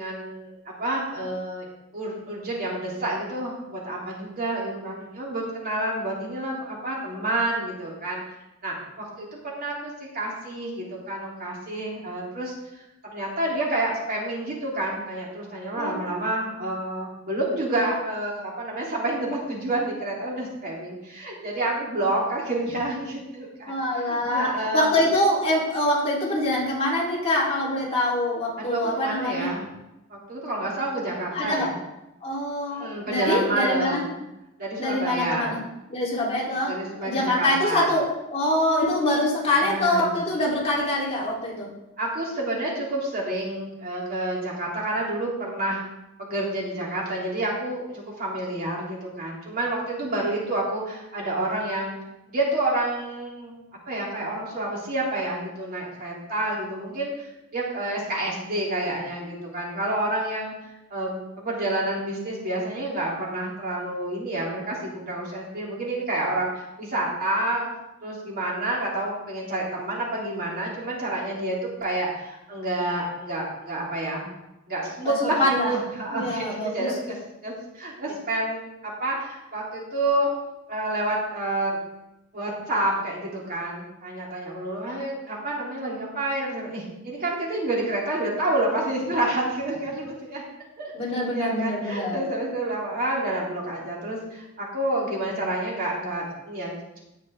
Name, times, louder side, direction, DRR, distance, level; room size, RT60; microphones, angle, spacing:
voice 1, 0.0-1.7 1.9-8.2 8.6-12.5 13.0-23.7 24.1-24.9 28.6-29.6 30.1-31.7 32.7-34.2 34.6-35.6 36.4-37.9 39.5-40.3 42.0-45.8 46.2-52.0 52.3-53.6 53.9-60.5 60.9-67.7 68.0-74.3 74.7-77.2 77.4-80.3 80.7-81.8 82.3-90.4 90.8-96.7, right 1 dB, 45° right, -4 dB, 3.6 m, -29 dB
voice 2, 23.7-29.5 31.3-31.7 32.2-34.0 34.8-35.6 35.9-41.7 75.0-75.7 76.1-76.9 90.9-92.2, left 1 dB, 30° left, -6 dB, 3.9 m, -24 dB
17.0 x 6.4 x 3.9 m, 0.93 s
head